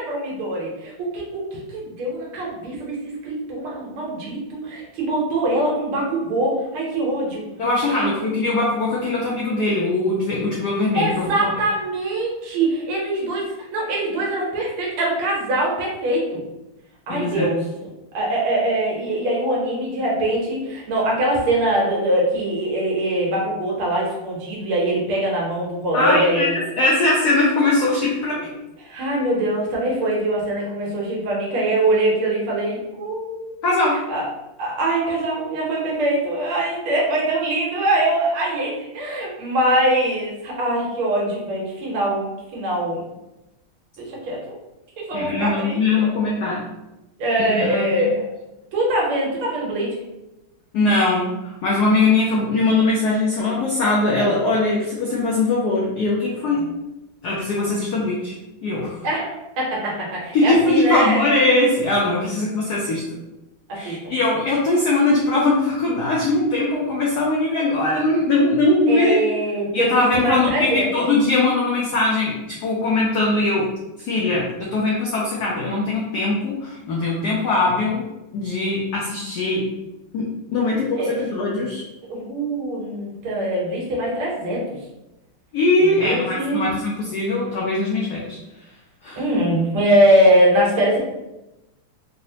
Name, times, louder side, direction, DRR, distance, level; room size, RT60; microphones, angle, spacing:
voice 1, 0.0-7.4 7.9-8.1 10.9-16.4 17.1-17.9 18.1-26.6 28.8-33.7 34.1-34.3 34.6-43.1 44.0-44.5 45.0-46.1 47.2-48.3 48.7-50.0 56.5-56.7 59.0-61.3 63.7-64.1 68.9-70.9 81.0-81.2 82.1-84.8 85.9-86.7 89.1-91.0, right 1 dB, 80° right, -3 dB, 1.7 m, -23 dB
voice 2, 7.6-11.1 11.4-11.5 17.1-17.5 25.9-26.5 26.8-28.5 33.6-34.0 45.1-46.6 47.4-48.1 50.7-56.6 57.2-58.4 58.6-59.0 60.3-63.0 63.7-69.2 69.7-72.4 72.6-73.7 74.0-78.1 78.3-79.7 80.1-81.8 85.5-88.4 89.0-89.2, left 2 dB, 90° left, -4 dB, 0.8 m, -21 dB
4.0 x 2.0 x 2.7 m, 0.96 s
omnidirectional pair, 2.4 m